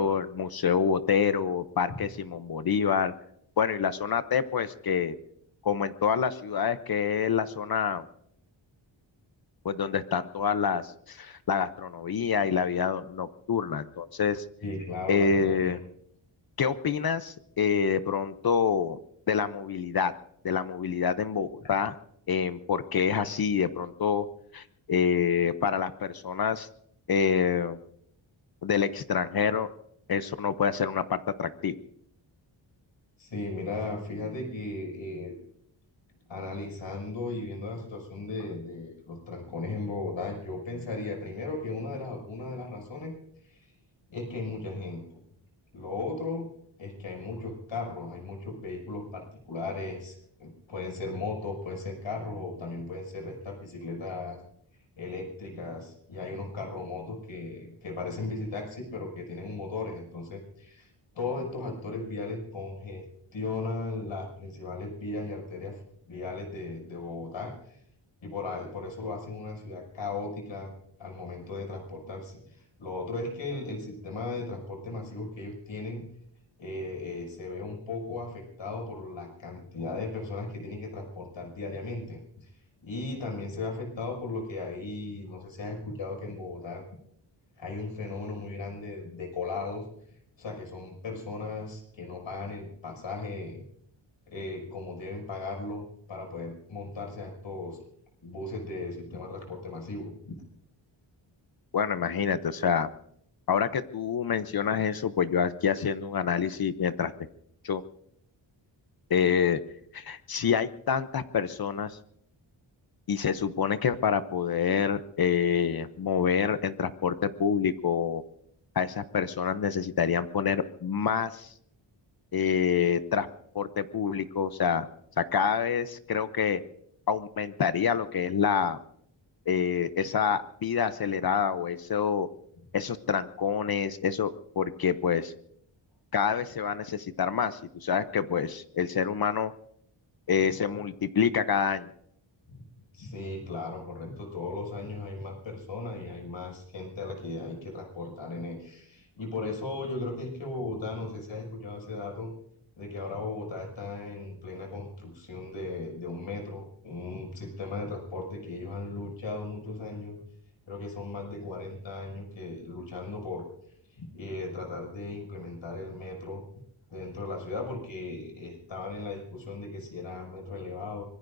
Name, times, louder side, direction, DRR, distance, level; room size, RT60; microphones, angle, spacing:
voice 1, 0.0-3.1 3.6-5.2 5.6-8.0 9.6-14.4 15.1-15.8 16.6-19.0 19.3-20.1 20.4-21.9 22.3-24.3 24.5-26.7 27.1-27.8 28.6-29.7 30.1-31.8 101.7-102.9 103.5-107.1 107.6-107.8 109.1-109.6 109.9-111.9 113.1-118.2 118.8-121.5 122.3-123.3 123.5-124.9 125.2-126.6 127.1-128.8 129.5-132.3 132.7-135.3 136.1-139.5 140.3-141.9, left 7 dB, 50° left, 13 dB, 0.7 m, -27 dB
voice 2, 14.6-15.7 21.6-21.7 33.2-35.3 36.3-43.1 43.4-43.7 44.1-45.0 45.7-46.5 46.8-54.4 55.0-63.0 63.3-65.8 66.1-67.8 68.2-70.7 71.0-76.1 76.6-82.5 82.8-86.8 87.6-89.8 90.1-93.6 94.3-97.8 98.2-100.4 140.3-140.8 142.5-142.6 142.9-152.3 152.8-160.2 160.7-163.4 163.9-166.4 166.9-171.0, left 3 dB, 70° left, 1 dB, 6.3 m, -37 dB
24.5 x 21.5 x 2.6 m, 0.70 s
wide cardioid pair, 175°, 47 cm